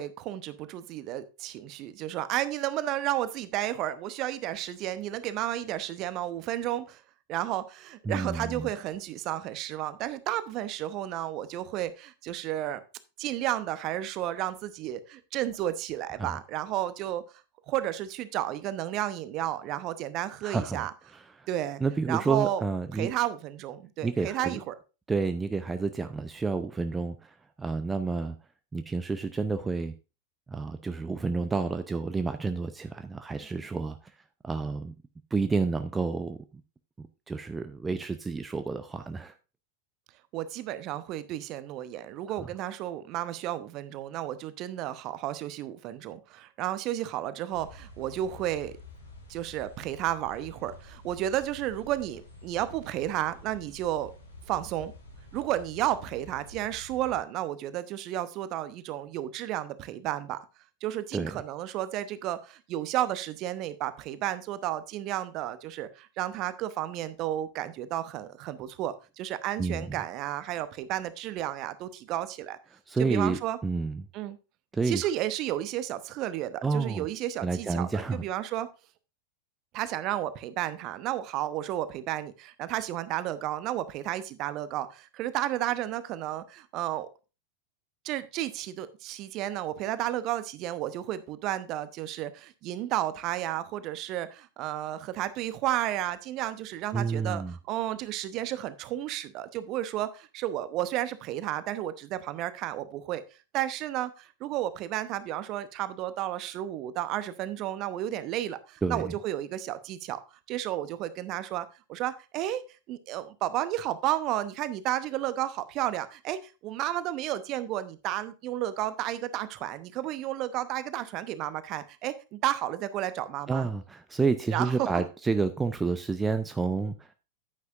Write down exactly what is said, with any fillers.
控制不住自己的情绪，就说：“哎，你能不能让我自己待一会儿？我需要一点时间，你能给妈妈一点时间吗？五分钟。”然后然后他就会嗯。很沮丧、很失望。但是大部分时候呢，我就会就是尽量地还是说让自己振作起来吧，然后就或者是去找一个能量饮料，然后简单喝一下。对，那比如然说，后呃，你陪他五分钟，对，陪他你给孩子一会儿。对，你给孩子讲了需要五分钟，啊，那么你平时是真的会，啊，就是五分钟到了就立马振作起来呢？还是说，呃，不一定能够就是维持自己说过的话呢？我基本上会兑现诺言，如果我跟他说妈妈需要五分钟，那我就真的好好休息五分钟。然后休息好了之后，我就会就是陪他玩儿一会儿。我觉得就是如果你你要不陪他，那你就放松。如果你要陪他，既然说了，那我觉得就是要做到一种有质量的陪伴吧。就是尽可对。能地说在这个有效的时间内把陪伴做到尽量地就是让他各方面都感觉到很很不错，就是安全嗯。感呀，还有陪伴的质量呀，都提高起来。就比方所以说嗯，嗯，所以其实也是有一些小策略的，就是有哦，一些小来讲一技巧的。就比讲。方说他想让我陪伴他，那我好，我说我陪伴你。然后他喜欢搭乐高，那我陪他一起搭乐高。可是搭着搭着，那可能，呃，这这期的期间呢，我陪他搭乐高的期间，我就会不断地就是引导他呀，或者是，呃，和他对话呀，尽量就是让他觉得，嗯。哦，这个时间是很充实的。就不会说是我我虽然是陪他，但是我只在旁边儿看，我不会。但是呢，如果我陪伴他，比方说差不多到了十五到二十分钟，那我有点累了，那我就对。会有一个小技巧。这时候我就会跟他说，我说：“诶，你呃，宝宝你好棒哦，你看你搭这个乐高好漂亮。诶，我妈妈都没有见过你搭用乐高搭一个大船，你可不可以用乐高搭一个大船给妈妈看？诶，你搭好了再过来找妈妈。”啊，所以其实是把然后这个共处的时间从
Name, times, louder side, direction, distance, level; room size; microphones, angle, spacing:
voice 1, 0.0-7.0 7.3-12.8 13.2-17.2 17.7-20.9 21.5-21.8 22.1-22.6 22.9-24.7 40.3-48.8 49.3-54.1 54.5-54.9 55.3-60.4 60.8-72.6 73.0-73.6 74.1-74.4 74.8-78.7 79.7-87.1 88.0-97.4 97.7-103.2 103.5-110.2 110.5-112.6 112.9-123.7 124.5-124.9, right 13 dB, 40° right, 0.8 m, -32 dB
voice 2, 8.1-8.7 16.2-16.4 20.4-20.9 21.1-21.5 21.8-23.1 24.0-24.6 25.1-28.3 28.7-29.9 30.5-34.0 34.4-34.9 35.3-36.6 37.0-39.3 42.4-42.5 61.1-61.3 69.6-70.0 72.9-74.1 74.7-75.1 76.6-77.1 77.4-78.2 96.9-97.6 108.8-109.2 123.5-127.1, right 4 dB, 15° right, 0.5 m, -30 dB
sound 1, 47.5-57.2, left 2 dB, 75° left, 4.0 m, -49 dB
9.9 x 9.2 x 2.5 m
figure-of-eight pair, 90°, 0 cm